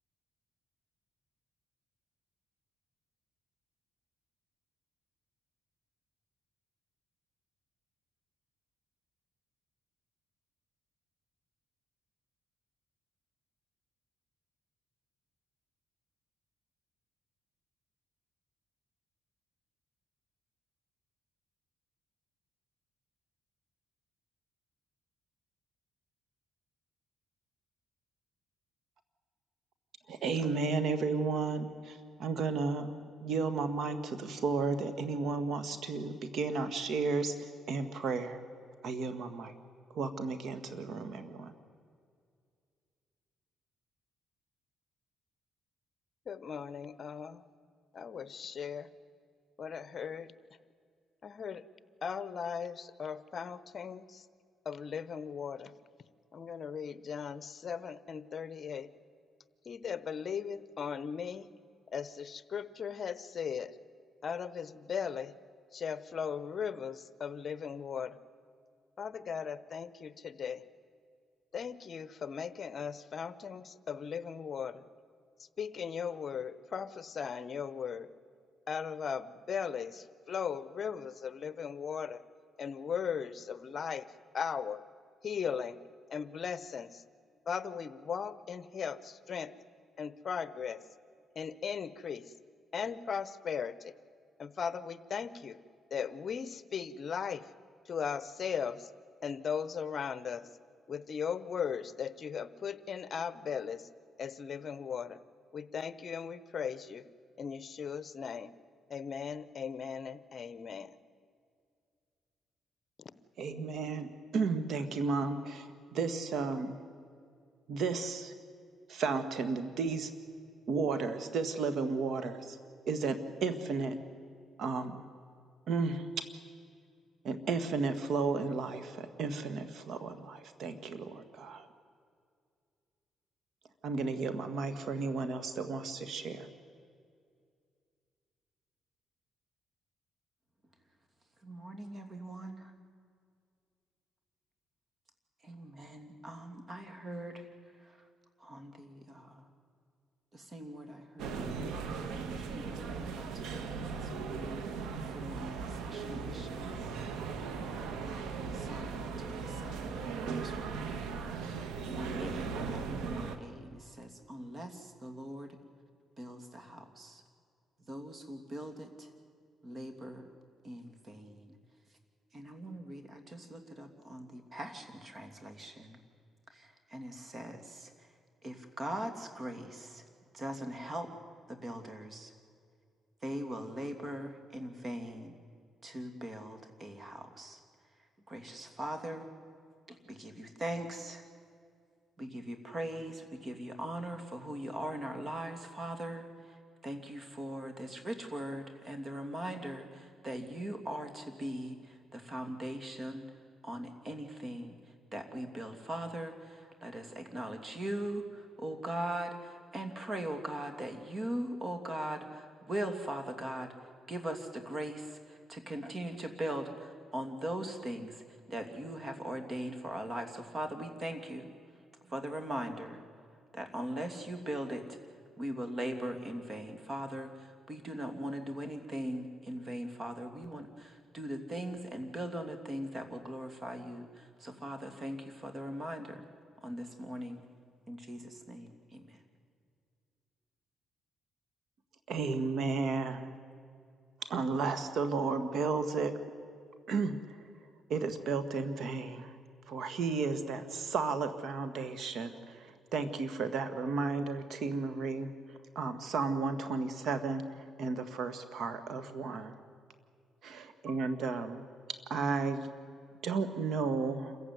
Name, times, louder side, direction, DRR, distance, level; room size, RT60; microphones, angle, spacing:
voice 1, 30.1-38.4 38.8-39.5 39.9-41.5 113.4-116.8 117.7-118.3 118.9-120.1 120.7-122.6 122.9-124.0 124.6-125.1 125.7-126.3 127.2-131.7 133.8-136.5 242.1-243.3 244.2-246.2 246.9-247.4 247.9-249.4 249.7-259.6 260.4-262.7 263.2-264.4, right 4 dB, 65° right, 10 dB, 1.8 m, -33 dB
voice 2, 46.3-47.4 47.9-48.9 49.6-50.3 51.2-51.7 52.0-54.3 54.6-55.7 56.3-58.9 59.6-61.5 61.9-63.8 64.2-65.4 65.7-68.2 69.0-70.6 71.5-74.8 75.4-78.1 78.7-82.2 82.6-84.8 85.2-85.8 86.1-87.0 87.5-89.5 90.0-90.8 91.3-92.4 92.7-93.9 94.4-95.6 95.9-97.5 97.8-98.9 99.2-100.5 100.9-103.9 104.2-105.2 105.5-107.1 107.4-108.5 108.9-111.0 113.0-113.1, left 7 dB, 50° left, 15 dB, 0.9 m, -38 dB
voice 3, 141.4-142.7 145.4-148.1 148.4-149.5 150.3-151.5 152.1-157.2 158.0-161.0 161.9-165.6 166.2-167.2 167.8-169.1 169.6-170.3 170.6-171.6 171.9-172.0 172.3-176.0 176.5-180.1 180.3-181.1 181.5-182.3 183.2-185.4 185.8-187.6 187.9-189.3 189.9-191.2 192.2-223.0 223.5-225.0 225.4-236.3 236.6-237.4 237.9-239.2, right 1 dB, 35° right, 6 dB, 2.8 m, -41 dB
sound 1, 151.2-163.4, right 5 dB, 85° right, 1.6 m, -38 dB
27.0 x 15.5 x 9.5 m, 2.2 s
cardioid pair, 90°, 0 cm